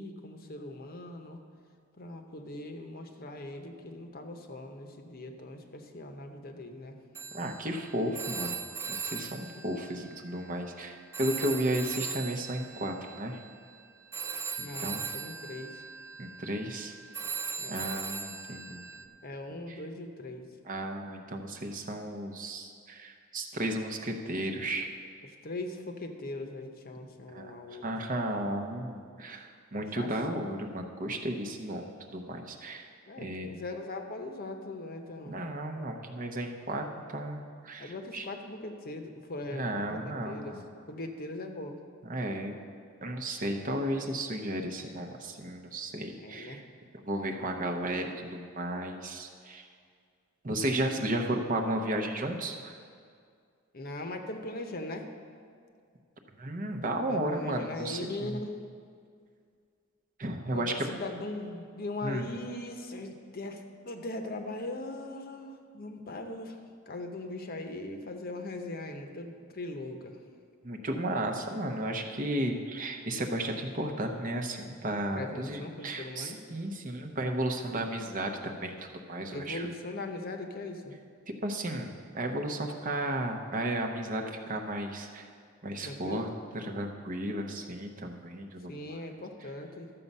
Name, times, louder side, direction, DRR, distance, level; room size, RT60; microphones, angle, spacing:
voice 1, 0.0-1.4 2.0-7.0 9.5-10.2 14.6-15.8 17.6-17.8 19.2-20.5 25.2-27.9 29.7-30.1 33.1-35.4 37.8-40.6 40.9-41.8 46.2-46.6 53.7-55.1 57.1-58.6 60.5-66.6 66.9-70.2 75.1-76.4 79.3-81.0 85.8-86.3 88.7-89.9, left 2 dB, 45° left, 5 dB, 0.9 m, -40 dB
Telephone, 7.1-10.8 11.1-19.1, right 5 dB, 10° right, 0.3 m, -39 dB
voice 2, 7.3-8.6 8.9-13.4 14.6-15.0 16.2-16.9 17.7-18.8 20.7-24.9 27.3-27.5 27.8-32.8 33.2-33.5 35.3-38.3 39.5-40.6 42.0-42.6 43.0-46.6 47.0-49.6 50.4-52.8 56.4-58.4 60.2-60.9 62.0-62.3 70.6-79.7 81.4-85.3 85.6-86.3 86.5-89.0, right 1 dB, 40° right, 3 dB, 0.8 m, -34 dB
13.0 x 7.1 x 5.4 m, 2.2 s
head